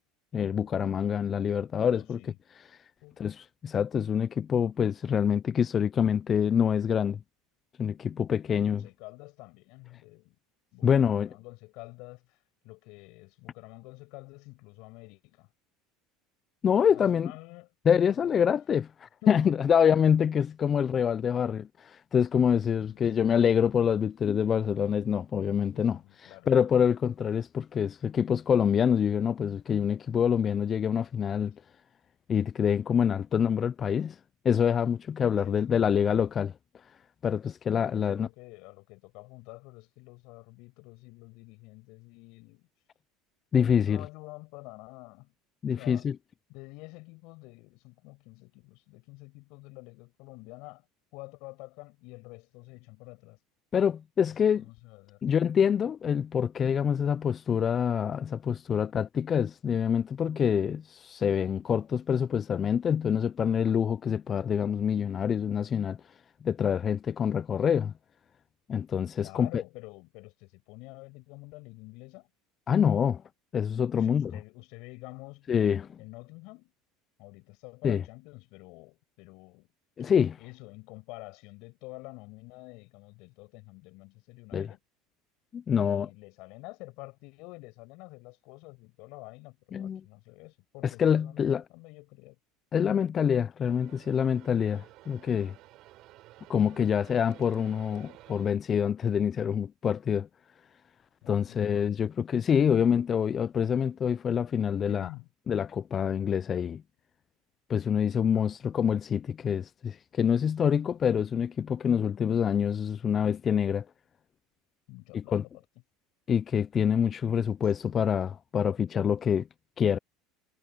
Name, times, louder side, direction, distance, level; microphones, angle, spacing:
voice 1, 0.3-2.3 3.2-7.2 7.8-8.8 10.8-11.3 16.6-17.3 17.9-31.5 32.3-34.2 34.4-36.5 37.2-38.3 43.5-44.0 45.6-46.2 53.7-54.6 55.2-66.0 66.4-67.9 68.7-69.6 72.7-73.2 73.5-74.4 75.5-76.0 77.8-78.0 80.0-80.4 84.5-84.7 85.5-86.1 89.7-90.0 91.0-91.6 92.7-95.5 96.5-100.3 101.3-105.1 105.5-106.8 107.7-113.9 115.1-115.4 116.3-119.5 119.8-120.0, left 8 dB, 30° left, 0.3 m, -26 dB
voice 2, 1.8-2.4 3.0-3.2 8.5-10.4 10.7-12.4 12.6-15.5 16.9-17.7 18.0-18.5 19.2-19.6 22.8-23.1 25.7-26.5 35.4-36.1 37.9-42.7 43.7-45.3 45.7-46.0 46.5-50.9 51.1-53.4 54.2-55.2 69.2-72.3 74.0-75.5 76.0-76.7 77.2-79.7 80.4-84.8 85.8-92.4 101.2-101.6 104.9-105.3 108.3-108.5 114.9-115.6, left 25 dB, 65° left, 5.9 m, -48 dB
sound 1, 93.6-98.5, right 17 dB, 55° right, 5.5 m, -53 dB
supercardioid pair, 115°, 0 cm